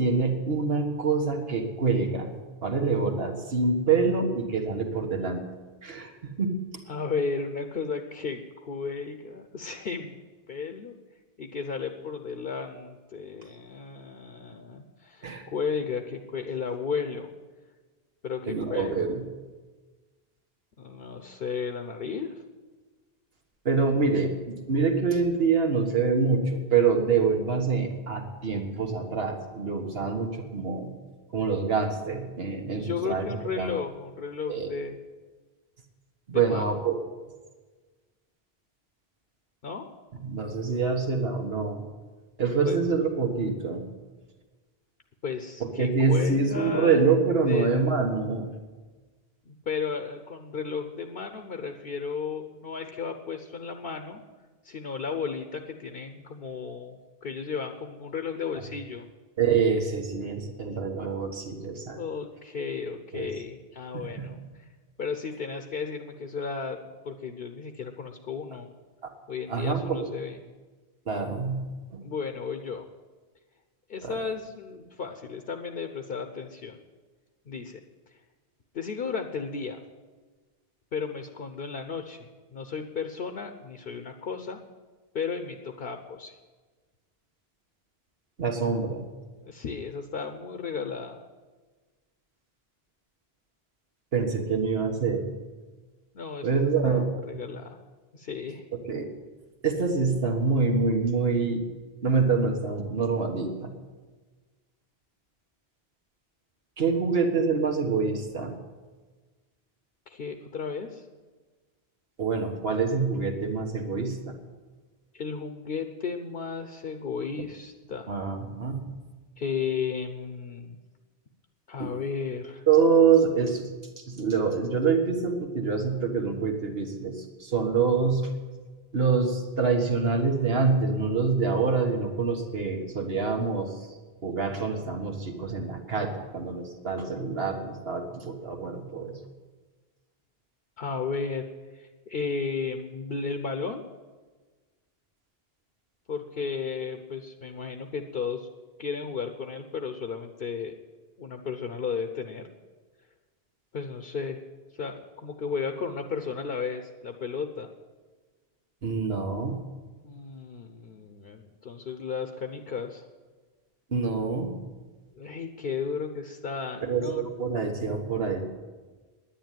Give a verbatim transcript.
Tiene una cosa que cuelga, párele bola, sin pelo y que sale por delante. A ver, una cosa que cuelga sin pelo y que sale por delante. Ah, cuelga, que cuelga, el abuelo, pero que No, cuelga. pero, No sé, la nariz. pero mire, mire que hoy en día no se ve mucho, pero devuélvase a tiempos atrás. Lo usaban mucho como, como los gángsters en, en Yo sus creo que trajes un reloj, acá. un reloj de, Eh, de bueno, mano, pues, ¿no? no sé si dársela o no. Esfuércese Pues, otro poquito. pues Porque que si es, si es un cuelga reloj, pero no de de, mano. pero eh, con reloj de mano me refiero no al que va puesto en la mano, sino la bolita que tienen como, que ellos llevan como un reloj de bolsillo. Ese sí es el reloj de bolsillo, exacto. Ok, ok. Es- Ah, bueno. Pero sí, tenías que decirme que eso era porque yo ni siquiera conozco uno. Hoy en día Ajá, eso no se por- ve. claro. Bueno, voy yo. Esta es mm, fácil, es también de prestar atención. Dice, te sigo durante el día, pero me escondo en la noche. No soy persona ni soy una cosa, pero imito cada pose. La sombra. Sí, esa está muy regalada. Pensé que no iba a ser. No, esa sí Pues, está muy ah, regalada. Sí. ok. Esta sí está muy, muy, muy. No me no está normalita. ¿Qué juguete es el más egoísta? ¿Qué? ¿Otra vez? O bueno, ¿cuál es el juguete más egoísta? El juguete más egoísta. Ajá. Em, a ver. Todos, es, lo- yo lo he visto porque yo acepto que son muy difíciles. Son los, los tradicionales de antes, no los de ahora, sino con los que solíamos jugar cuando estábamos chicos en la calle, cuando no estaba el celular, no estaba el computador, bueno, todo eso. A ver. em, el balón, porque pues me imagino que todos quieren jugar con él, pero solamente una persona lo debe tener. Pues no sé. O sea, como que juega con una persona a la vez, la pelota. No, Mm, entonces las canicas. no, Ay, qué duro que está. pero sí No, va por ahí, sí va por ahí.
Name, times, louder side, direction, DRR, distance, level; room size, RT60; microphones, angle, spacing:
voice 1, 0.0-2.3 2.6-5.4 5.8-6.6 15.2-15.5 18.5-19.2 23.7-30.9 31.3-33.3 33.6-33.7 34.5-34.7 36.3-36.9 40.2-41.8 42.4-43.8 45.8-48.4 59.4-62.0 63.1-63.3 63.9-64.3 69.5-70.1 71.1-72.0 74.0-74.2 88.4-89.1 94.1-95.3 96.4-97.1 98.9-99.1 99.6-101.6 102.0-103.7 106.8-108.5 112.2-114.3 118.1-118.9 121.8-121.9 122.7-123.7 124.0-128.3 128.9-133.7 134.2-139.1 158.8-159.7 163.9-164.6 166.8-168.4, right 5 dB, 70° right, 3 dB, 1.7 m, -26 dB
voice 2, 6.9-10.2 10.5-10.9 11.4-17.3 18.2-19.1 20.8-22.3 32.8-35.0 36.3-36.6 39.6-39.9 42.6-42.8 45.2-47.0 47.5-47.7 49.5-54.2 54.6-59.1 61.9-64.7 65.0-68.7 69.3-70.4 72.0-72.8 73.9-76.8 77.5-77.8 78.7-79.8 80.9-84.6 85.1-86.4 89.4-91.2 96.1-97.8 98.1-98.6 110.1-111.1 115.1-118.2 119.4-120.8 121.7-122.6 140.8-141.5 141.7-143.8 146.1-148.5 148.8-150.7 151.2-152.5 153.7-154.4 154.7-157.7 160.0-163.0 165.2-167.2, left 5 dB, 60° left, 6 dB, 1.0 m, -34 dB
10.5 x 10.0 x 9.2 m, 1.3 s
omnidirectional pair, 1.1 m